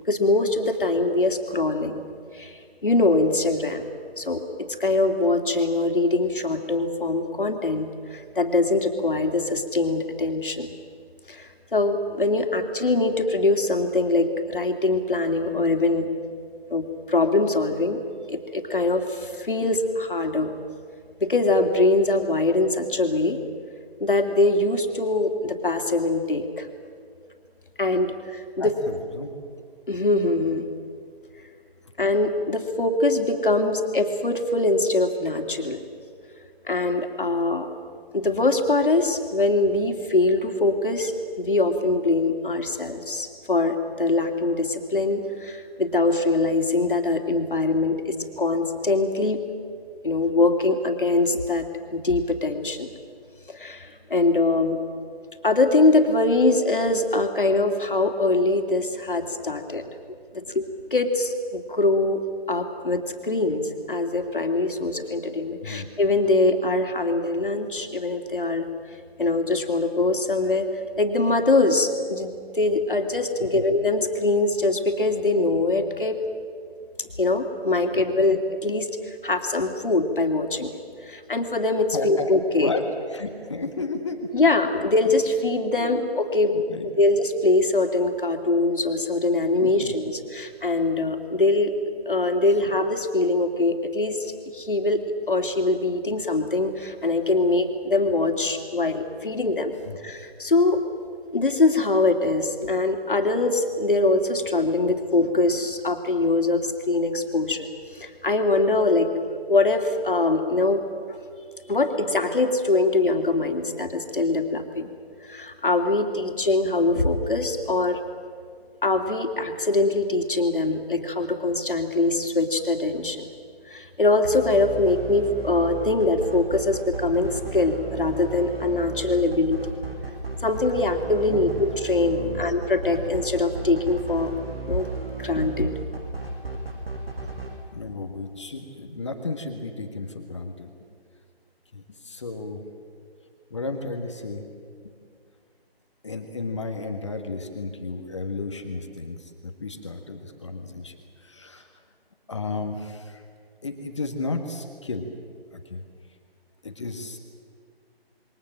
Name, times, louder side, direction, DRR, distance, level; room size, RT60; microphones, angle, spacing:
voice 1, 0.1-2.0 2.3-3.9 4.2-4.4 4.8-10.7 11.3-16.1 16.7-18.0 18.3-20.5 21.2-23.4 24.0-26.7 27.8-28.7 29.9-30.7 32.0-35.8 36.7-37.7 38.1-41.1 41.4-49.4 50.0-52.9 53.5-54.8 55.4-59.8 60.3-62.2 62.5-68.7 69.2-76.2 77.0-80.7 81.0-82.7 84.3-86.5 87.0-91.7 92.1-100.8 101.3-109.1 109.5-110.8 111.1-111.2 111.7-114.9 115.2-118.0 118.8-123.3 123.7-129.6 130.4-134.3 134.7-134.9 135.2-135.7, left 2 dB, 55° left, 5 dB, 2.7 m, -23 dB
voice 2, 28.6-29.3 65.6-65.9 73.5-73.6 77.9-78.0 81.9-82.8 83.1-84.4 85.8-86.9 89.6-89.9 92.7-92.8 99.8-100.0 131.3-131.6 132.1-132.4 133.0-133.1 137.7-140.7 141.7-142.6 143.5-144.5 146.0-151.7 152.3-153.2 153.6-155.1 155.5-155.8 156.6-157.2, left 3 dB, 30° left, 5 dB, 1.5 m, -33 dB
sound 1, 124.2-137.5, right 4 dB, 70° right, 6.5 m, -35 dB
27.0 x 22.5 x 7.5 m, 2.1 s
figure-of-eight pair, 155°, 31 cm